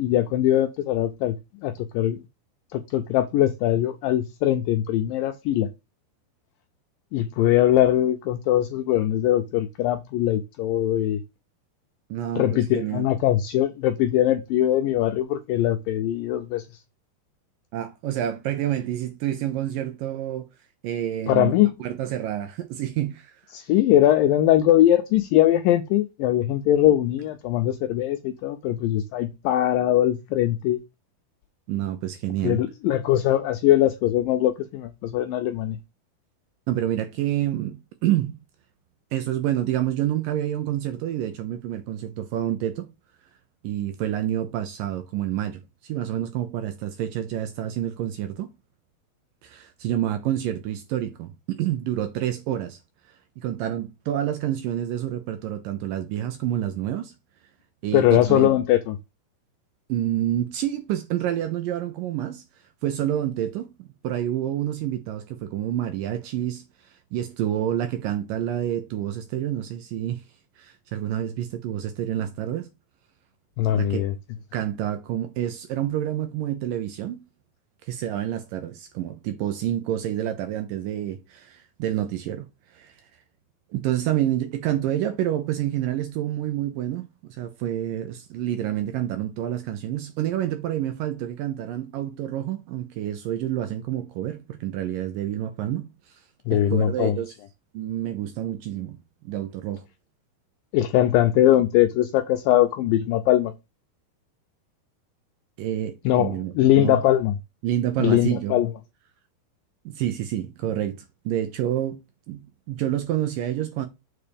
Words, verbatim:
Y ya cuando iba a empezar a, tocar- a tocar Doctor Crápula estaba yo al frente, en primera fila. Y pude hablar con todos esos huevones de Doctor Crápula y todo. Y No, es repitieron genial. una canción, repitieron el pibe de mi barrio porque la pedí dos veces. Ah, o sea, prácticamente hiciste- tuviste un concierto Para en a mí, puerta cerrada, sí. sí, era, era en algo abierto y sí había gente, y había gente reunida tomando cerveza y todo, pero pues yo estaba ahí parado al frente. No, pues Fue genial. la cosa, ha sido de las cosas más locas que me ha pasado en Alemania. No, pero mira que eso es bueno. Digamos, yo nunca había ido a un concierto y de hecho mi primer concierto fue a un Teto y fue el año pasado, como en mayo. Sí, más o menos como para estas fechas ya estaba haciendo el concierto. Se llamaba Concierto Histórico. Duró tres horas y contaron todas las canciones de su repertorio, tanto las viejas como las nuevas. eh, Pero y era solo también, Don Teto. mm, sí, pues en realidad no llevaron como más. Fue solo Don Teto. Por ahí hubo unos invitados que fue como mariachis y estuvo la que canta la de Tu Voz Estéreo. No sé si, si alguna vez viste Tu Voz Estéreo en las tardes. No, La ni que idea. canta como, es, era un programa como de televisión que se daba en las tardes, como tipo cinco o seis de la tarde antes de, del noticiero. Entonces también ella- cantó ella, pero pues en general estuvo muy muy bueno. O sea, fue, s- literalmente cantaron todas las canciones. Únicamente por ahí me faltó que cantaran Auto Rojo, aunque eso ellos lo hacen como cover, porque en realidad es de Vilma Palma. De El cover Vilma de Palma, sí. ellos me gusta muchísimo, de Auto Rojo. El cantante de Don Teto está casado con Vilma Palma. Eh, con No, Vilma, Linda no, Palma. Linda Linda Palmacillo. Palma. Sí, sí, sí, correcto. De hecho, yo los conocí a ellos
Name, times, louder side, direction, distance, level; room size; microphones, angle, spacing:
voice 1, 0.0-1.4 1.6-2.2 2.7-5.7 7.1-11.2 12.4-16.6 21.3-21.7 23.5-30.8 32.4-35.8 57.9-59.0 73.6-74.1 96.5-97.2 100.7-103.5 106.1-107.3 108.0-108.7, left 12 dB, 80° left, 2.0 m, -21 dB
voice 2, 12.1-13.1 17.7-20.5 20.8-23.4 31.7-32.6 36.7-38.4 39.1-42.9 43.6-48.5 49.4-52.8 53.1-57.1 57.8-58.5 59.9-62.4 62.8-70.2 70.6-72.7 73.7-74.1 74.5-77.2 77.8-83.1 83.7-96.2 96.5-97.3 97.7-99.0 99.2-99.8 105.6-107.0 107.6-108.6 109.9-112.0 112.3-113.9, right 12 dB, 75° right, 2.1 m, -28 dB
6.9 x 4.1 x 5.1 m
omnidirectional pair, 4.6 m